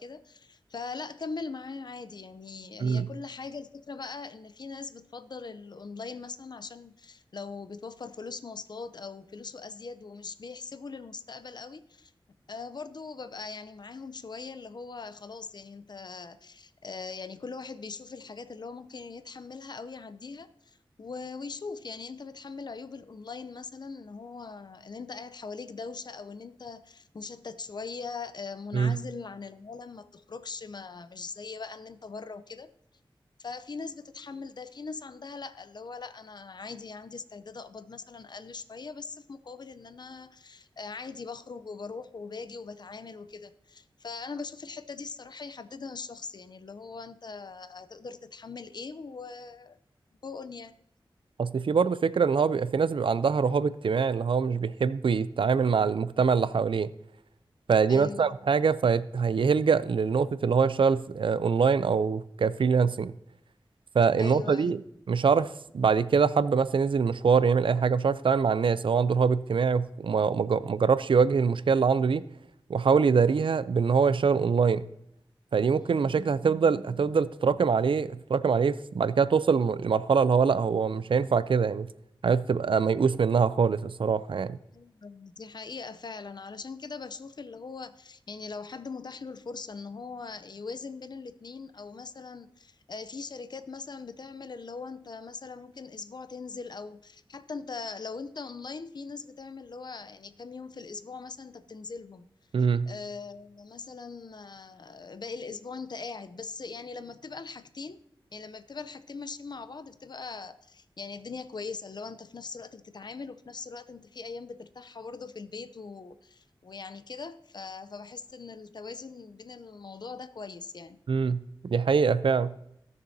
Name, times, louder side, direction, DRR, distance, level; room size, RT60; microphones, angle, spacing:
voice 1, 0.0-12.1 12.5-32.7 33.4-49.8 50.2-50.7 57.9-58.3 64.2-64.7 75.8-76.0 82.7-82.9 84.7-102.3 102.9-108.0 108.3-121.0, left 4 dB, 55° left, 12 dB, 0.6 m, -41 dB
voice 2, 51.4-56.9 57.7-63.1 63.9-64.8 65.1-65.5 65.7-72.2 72.7-74.9 75.5-81.9 82.2-84.6 102.5-102.9 121.1-122.5, right 5 dB, 75° right, 16 dB, 0.4 m, -24 dB
17.0 x 6.8 x 2.7 m, 0.75 s
wide cardioid pair, 55°, 9 cm